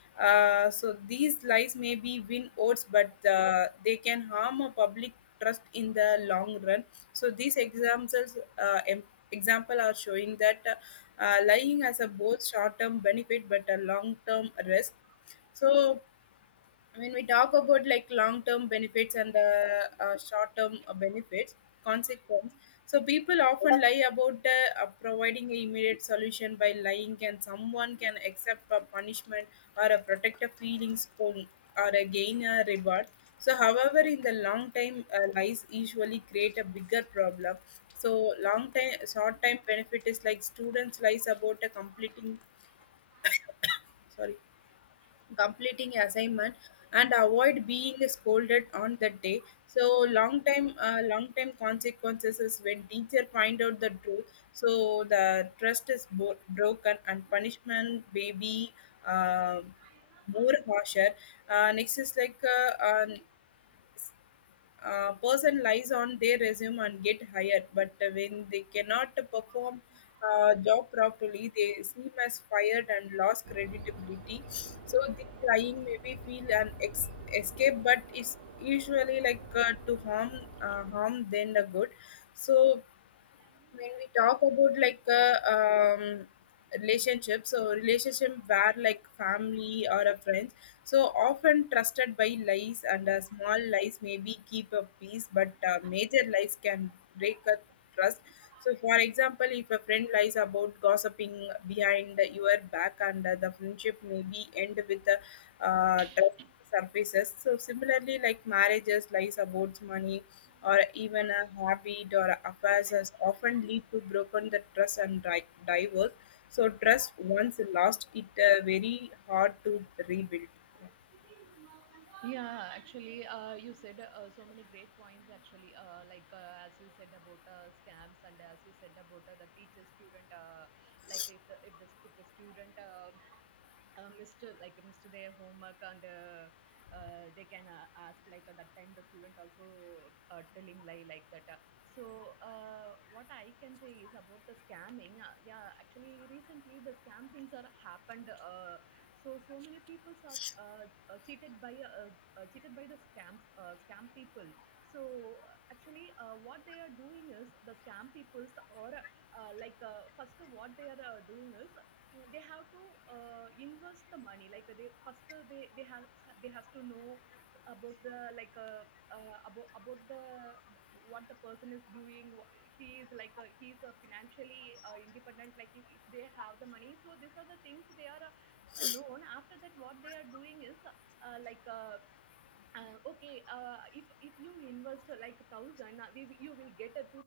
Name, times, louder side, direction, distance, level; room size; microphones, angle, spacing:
voice 1, 0.2-5.1 5.4-6.8 7.2-9.0 9.3-10.8 11.2-14.9 15.6-16.0 17.0-21.5 21.9-22.0 22.3-22.4 22.9-29.4 29.8-31.5 31.8-33.1 33.4-37.6 38.0-42.4 43.2-43.8 44.2-44.4 45.4-46.5 46.9-49.4 49.8-54.2 54.6-58.7 59.0-59.7 60.3-61.1 61.5-63.2 64.8-69.8 70.2-74.7 74.9-75.2 75.4-76.9 77.3-78.3 78.6-81.9 82.4-82.8 83.7-86.3 86.7-90.5 90.9-96.9 97.2-97.6 98.0-98.1 98.7-105.2 105.6-106.3 106.7-110.2 110.6-116.1 116.6-120.5 131.1-131.3 150.3-150.5 178.8-178.9, left 12 dB, 80° left, 0.3 m, -29 dB
sound 1, 28.0-42.6, left 8 dB, 25° left, 1.4 m, -63 dB
voice 2, 41.9-42.3 42.8-43.3 45.0-45.2 49.4-49.5 52.8-52.9 53.8-53.9 57.3-57.4 59.8-60.5 63.0-63.3 63.7-63.8 69.5-69.6 69.9-70.4 73.8-73.9 74.7-75.3 75.6-75.7 79.4-79.5 83.4-84.3 89.9-90.0 93.0-93.1 95.8-96.1 97.2-97.6 98.5-98.7 106.0-106.5 110.4-110.7 111.2-111.4 112.8-112.9 113.4-113.6 114.0-114.1 117.0-117.1 120.7-133.5 133.7-141.6 141.9-161.8 162.1-182.1 182.7-187.2, right 15 dB, 50° right, 0.7 m, -50 dB
sound 2, 73.4-81.0, right 2 dB, 75° right, 2.6 m, -47 dB
7.9 x 6.8 x 3.7 m
hypercardioid pair, 145°, 5 cm